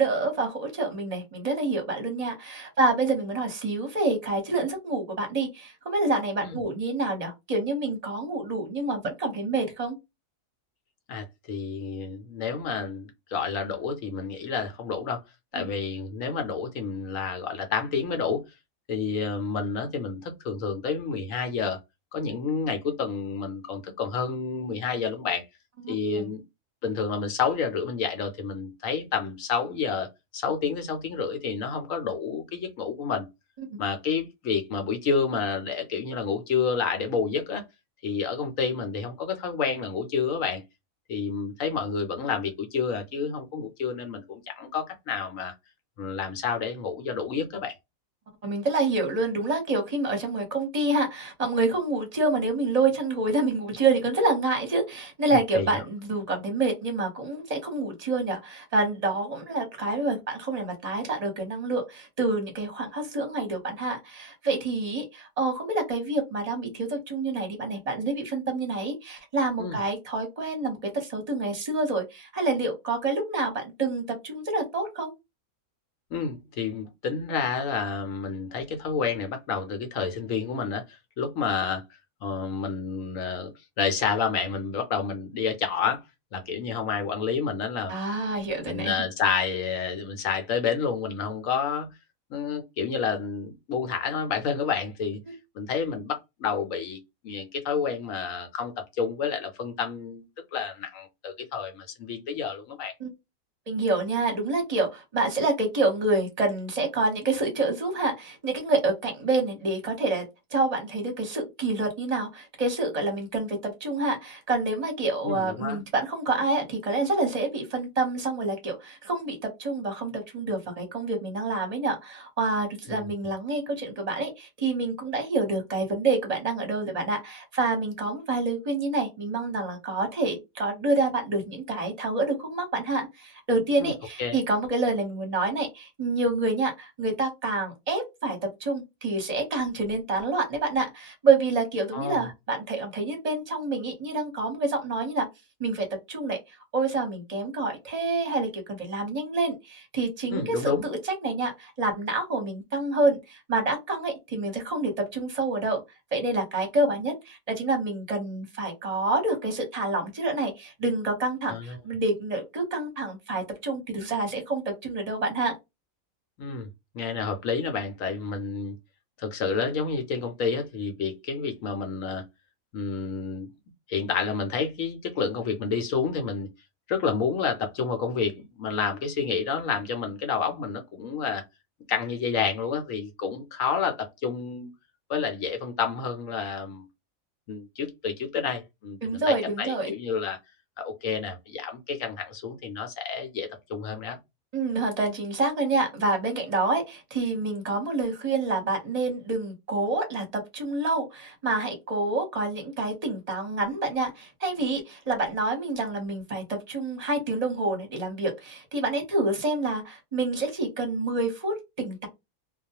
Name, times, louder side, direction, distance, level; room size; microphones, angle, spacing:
voice 1, 0.0-10.0 15.6-15.7 25.8-26.3 33.7-33.8 48.4-75.1 87.9-88.9 103.0-103.1 103.7-110.2 110.5-145.3 145.6-146.4 146.7-155.8 156.1-165.5 189.0-189.9 194.5-212.1, right 2 dB, 30° right, 0.8 m, -27 dB
voice 2, 11.1-15.2 15.5-18.4 18.9-21.8 22.1-25.5 25.9-26.4 26.8-30.1 30.3-33.3 33.8-37.6 38.0-40.6 41.1-45.5 46.0-47.8 55.3-55.8 69.6-69.8 76.1-83.5 83.8-86.0 86.3-87.9 88.6-91.9 92.3-95.2 95.5-97.0 97.2-100.3 100.5-102.9 115.2-115.8 122.9-123.1 133.8-134.4 141.9-142.3 150.3-150.8 161.5-161.8 166.4-166.7 166.9-168.8 169.2-172.2 172.7-173.5 173.9-176.5 176.9-181.4 181.9-184.7 185.1-186.9 187.5-190.4 190.8-194.2, left 5 dB, 70° left, 1.0 m, -29 dB
2.3 x 2.2 x 2.7 m
omnidirectional pair, 1.5 m